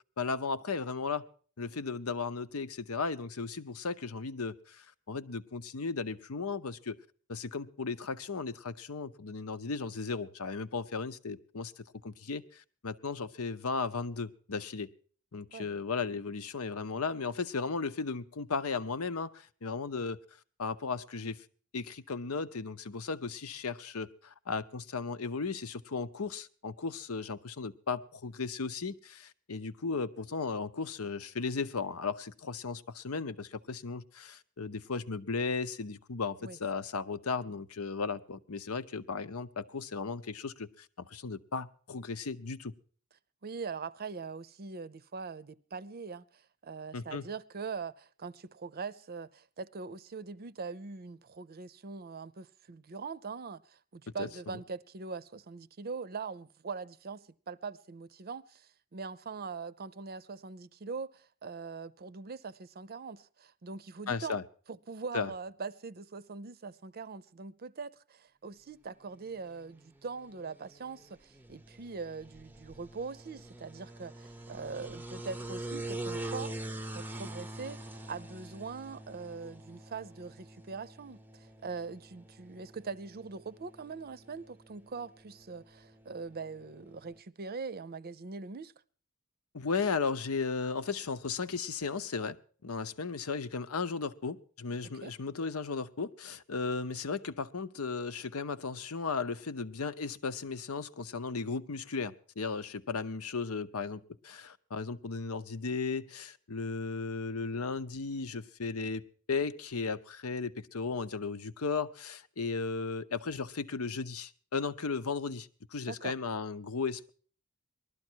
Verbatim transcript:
Bah, l'avant-après est vraiment là. Le fait de d'avoir noté et cetera et donc c'est aussi pour ça que j'ai envie de en fait, de continuer, d'aller plus loin parce que, bah, c'est comme pour les tractions, hein. Les tractions, pour donner une ordre d'idée, j'en faisais zéro. J'arrivais même pas à en faire une, c'était pour moi, c'était trop compliqué. Maintenant, j'en fais vingt à vingt-deux d'affilée. Donc Ouais. heu, voilà, l'évolution est vraiment là. Mais en fait, c'est vraiment le fait de me comparer à moi-même, hein, mais vraiment de par rapport à ce que j'ai f écrit comme notes et donc c'est pour ça qu'aussi je cherche, heu, à constamment évoluer. C'est surtout en course. En course, heu, j'ai l'impression de pas progresser aussi et du coup, heu, pourtant, heu, en course, heu, je fais les efforts, hein. Alors que c'est que trois séances par semaine, mais parce qu'après sinon j heu, des fois je me blesse et du coup, bah, en fait Oui. ça ça retarde donc heu, voilà quoi. Mais c'est vrai que par exemple la course, c'est vraiment quelque chose que j'ai l'impression de pas progresser du tout. Oui, alors après, il y a aussi, heu, des fois, heu, des paliers, hein. Heu, Mmh mh. c'est-à-dire que, heu, quand tu progresses, heu, peut-être qu'aussi au début, tu as eu une progression, heu, un peu fulgurante, hein, où tu passes de Peut-être, oui. vingt-quatre kilos à soixante-dix kilos. Là, on voit la différence, c'est palpable, c'est motivant. Mais enfin, heu, quand on est à soixante-dix kilos, heu, pour doubler, ça fait cent quarante. Donc il faut du Ouais, c'est vrai, temps pour c'est vrai. pouvoir, heu, passer de soixante-dix à cent quarante. Donc peut-être aussi t'accorder, heu, du temps, de la patience et puis, heu, du du repos aussi, c'est-à-dire que, heu, peut-être aussi que ton corps, pour progresser, a besoin, heu, d'une phase de récupération. Heu, tu tu est-ce que tu as des jours de repos quand même dans la semaine pour que ton corps puisse, heu heu, beh, heu, récupérer et emmagasiner le muscle? Ouais, alors j'ai, heu, en fait, je fais entre cinq et six séances, c'est vrai, dans la semaine, mais c'est vrai que j'ai quand même un jour de repos. Je me je me OK. je m'autorise un jour de repos, heu, mais c'est vrai que par contre, heu, je fais quand même attention à le fait de bien espacer mes séances concernant les groupes musculaires. C'est-à-dire, heu, je fais pas la même chose, heu, par exemple, par exemple, pour donner une ordre d'idée, le le lundi, je fais les pecs et après les pectoraux, on va dire le haut du corps et heu et après je le refais que le jeudi. Heu, non, que le vendredi. Du coup, je laisse quand D'accord. même un gros esp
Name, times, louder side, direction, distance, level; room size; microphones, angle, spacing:
voice 1, 0.2-1.3 1.6-7.0 7.3-14.9 15.3-20.2 20.6-21.4 21.7-42.7 46.9-47.3 54.2-54.6 64.1-64.4 65.1-65.3 89.5-109.0 109.3-117.1, left 4 dB, 75° left, 0.8 m, -35 dB
voice 2, 43.4-64.4 64.7-88.7 95.0-95.1 115.9-116.1, right 4 dB, 45° right, 0.7 m, -42 dB
sound 1, 69.1-87.2, right 1 dB, 10° right, 0.7 m, -45 dB
19.5 x 13.0 x 4.6 m
head